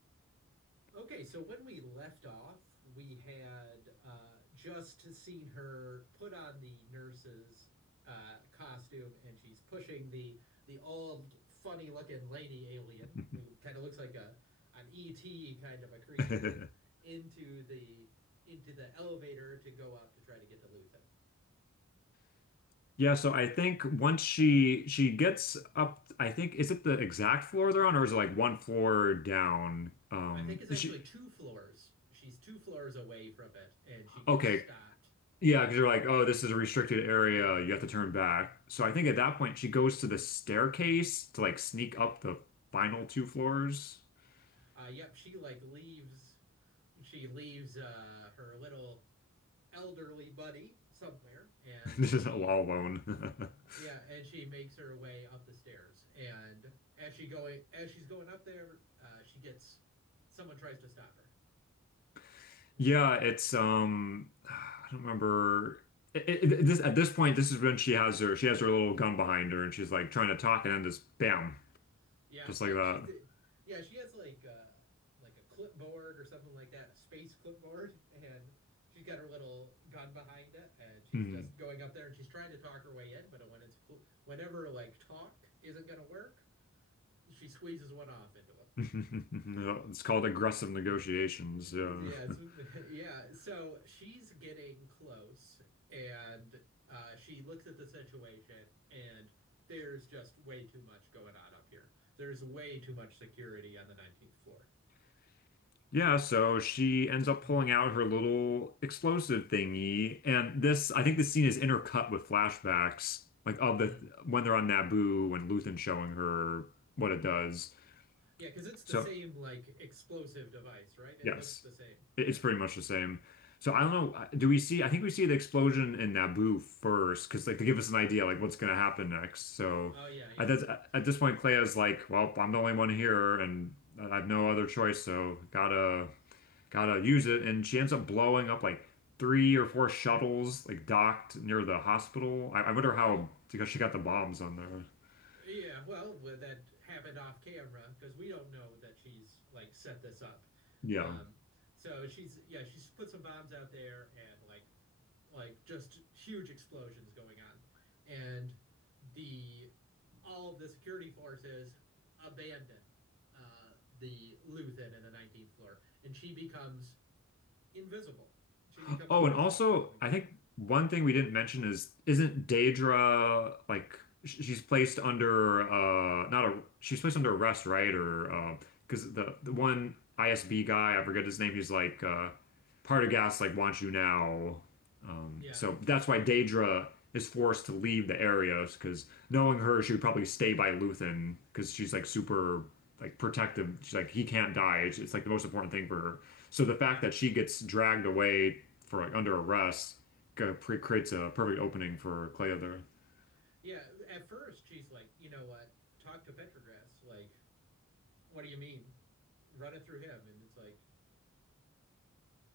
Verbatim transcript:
Okay, so when we left off, we had uh, just seen her put on the nurse's uh, costume, and she's pushing the the old, funny-looking lady alien, who kind of looks like a an E T kind of a creature, into the into the elevator to go up to try to get to Luthen. Yeah, so I think once she she gets up, I think is it the exact floor they're on, or is it like one floor down? I think Um, it's she actually two floors. She's two floors away from it, and she gets okay, stopped. yeah, because you're like, oh, this is a restricted area, you have to turn back. So I think at that point she goes to the staircase to like sneak up the final two floors. Uh, yep, she like leaves. She leaves uh, her little elderly buddy somewhere, and This is she all alone. yeah, and she makes her way up the stairs. And as she going as she's going up there, uh, she gets someone tries to stop her. Yeah, it's um I don't remember it, it, this at this point this is when she has her she has her little gun behind her and she's like trying to talk and then just bam, Yeah, just like she that. yeah she has like uh, like a clipboard or something like that, a space clipboard, and she's got her little gun behind it, and she's just Mhm. going up there and she's trying to talk her way in, but when it's whenever like talk isn't gonna work, she squeezes one off into him. Yeah, it's called aggressive negotiations. Yeah. Yeah, it's, yeah. So she's getting close, and uh, she looks at the situation, and there's just way too much going on up here. There's way too much security on the nineteenth floor. Yeah, so she ends up pulling out her little explosive thingy, and this I think this scene is intercut with flashbacks, like of the Hmm. when they're on Naboo when Luthen's showing her what it does. Yeah, because it's the So same like explosive device, right? It looks yes, the same. it- it's pretty much the same. So I don't know. uh, Do we see? I think we see the explosion in Naboo first, because like to give us an idea like what's going to happen next. So Oh yeah, at yeah. this at this point, Clea's like, "Well, I'm the only one here, and I have no other choice, so gotta gotta use it." And she ends up blowing up like three or four shuttles like docked near the hospital. I, I wonder how because she got the bombs on there. Yeah, well, well, that happened off camera because we don't know that she's like set this up. Yeah. Um, so she's yeah, she's put some bombs out there and like like just huge explosions going on, and the all of the security forces abandon uh, the Luthen in the nineteenth floor, and she becomes invisible. She becomes Oh, and also, indestructible I again. think one thing we didn't mention is isn't Daedra like sh- she's placed under uh not a she's placed under arrest, right? Or uh because the the one I S B guy, I forget his name, he's like uh Partagaz like wants you now. Um Yeah, so that's why Daedra is forced to leave the areas because knowing her, she would probably stay by Luthen because she's like super like protective. She's like he can't die. It's, it's like the most important thing for her. So the fact that she gets dragged away for like under arrest uh, pre- creates a perfect opening for Clea there. yeah. At first, she's like, you know what? Talk to Petrogras. Like, what do you mean? Run it through him, and it's like,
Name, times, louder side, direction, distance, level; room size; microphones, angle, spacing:
voice 1, 0.9-7.7 8.0-14.4 14.7-16.5 17.0-18.0 18.5-21.0 30.3-34.9 44.5-46.4 47.0-49.0 49.7-52.5 53.5-59.8 60.3-61.3 72.3-73.3 73.7-74.8 75.2-78.6 78.9-85.3 85.6-86.3 87.3-88.7 89.5-89.7 90.9-91.0 91.5-96.6 96.9-99.3 99.7-104.6 107.4-107.7 110.3-110.4 113.8-114.1 118.2-122.4 129.9-130.7 143.0-143.3 145.3-150.7 151.0-151.4 151.8-154.6 155.3-157.6 158.0-158.7 159.0-159.7 160.1-161.8 162.2-162.9 163.3-166.9 167.7-168.3 168.7-170.1 185.3-185.6 196.9-197.0 203.4-205.7 206.0-207.4 208.3-208.9 209.4-210.7, right 1 dB, 85° right, 3.9 m, -50 dB
voice 2, 16.2-16.7 23.0-30.9 34.3-34.7 35.4-42.4 42.7-44.0 51.9-53.8 62.2-65.8 66.1-71.6 72.5-73.1 81.1-81.5 88.8-92.1 105.9-116.7 117.0-117.7 118.9-119.1 121.2-121.6 122.2-123.4 123.6-129.9 130.4-136.1 136.7-138.9 139.2-144.9 150.8-151.2 168.8-170.3 170.6-182.4 182.8-184.6 185.0-192.7 193.0-198.6 198.9-199.9 200.4-202.9, left 5 dB, 45° left, 0.5 m, -31 dB
7.7 x 4.9 x 3.0 m
head